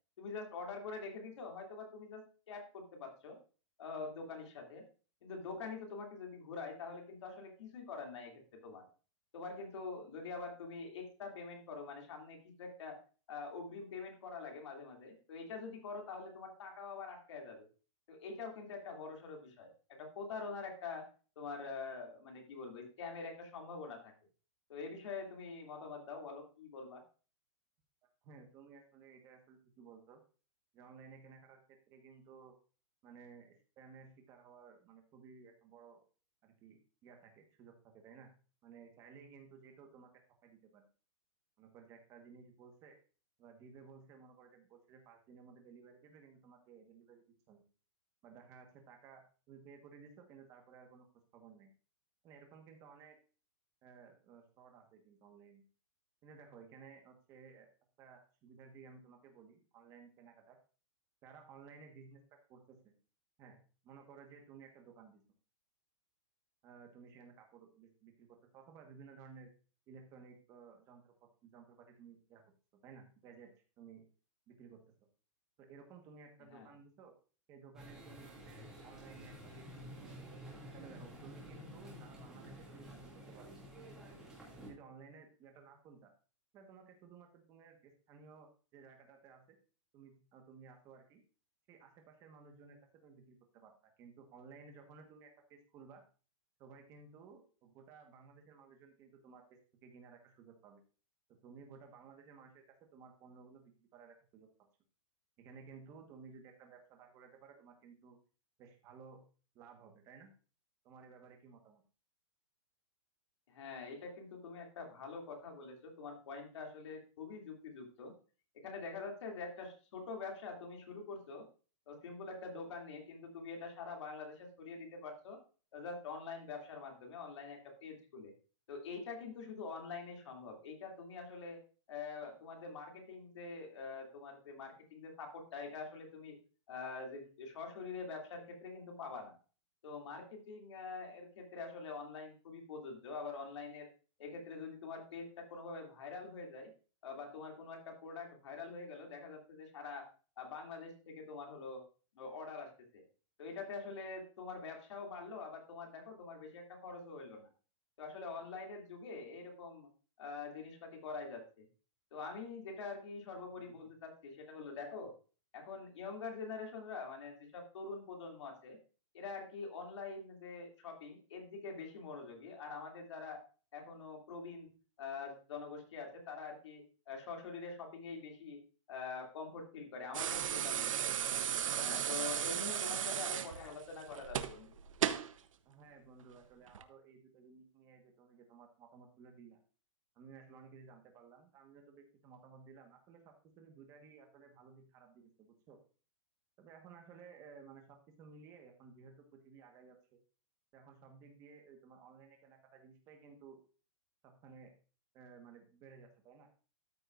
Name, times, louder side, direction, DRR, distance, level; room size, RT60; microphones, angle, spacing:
voice 1, 0.2-3.4 3.8-4.8 5.2-8.8 9.3-13.0 13.3-17.7 18.1-21.1 21.4-24.1 24.7-27.0 76.5-76.7 113.5-118.1 118.6-121.4 121.9-125.4 125.7-128.3 128.7-131.6 131.9-136.4 136.7-139.4 139.8-143.9 144.2-146.7 147.0-150.1 150.4-151.8 152.2-153.0 153.4-157.5 158.0-159.9 160.2-161.7 162.1-165.1 165.5-168.8 169.1-173.4 173.7-174.7 175.0-178.6 178.9-181.1 181.7-184.8, left 4 dB, 60° left, 2 dB, 2.7 m, -45 dB
voice 2, 28.2-30.2 30.7-32.5 33.0-36.0 36.4-38.3 38.6-40.8 41.6-43.0 43.4-47.6 48.2-51.1 51.3-51.7 52.2-53.2 53.8-55.6 56.2-57.7 58.0-60.6 61.2-62.9 63.4-65.2 66.6-69.5 69.9-71.1 71.4-72.4 72.8-74.1 74.5-74.8 75.6-77.1 77.5-79.9 80.7-83.6 84.5-86.1 86.5-89.6 89.9-91.2 91.7-96.0 96.6-100.8 101.3-102.6 102.9-104.5 105.4-108.2 108.6-109.2 109.5-110.3 110.8-111.8 163.5-163.9 185.6-189.6 190.1-195.8 196.6-200.2 200.7-203.6 204.2-204.7 205.1-206.5, right 5 dB, 20° right, 4 dB, 1.4 m, -57 dB
sound 1, 77.7-84.7, equal, 5° right, 2.3 m, -51 dB
sound 2, 180.1-185.3 186.7-186.8, right 9 dB, 85° right, 0.8 m, -35 dB
13.0 x 6.3 x 2.5 m, 0.36 s
hypercardioid pair, 175°, 16 cm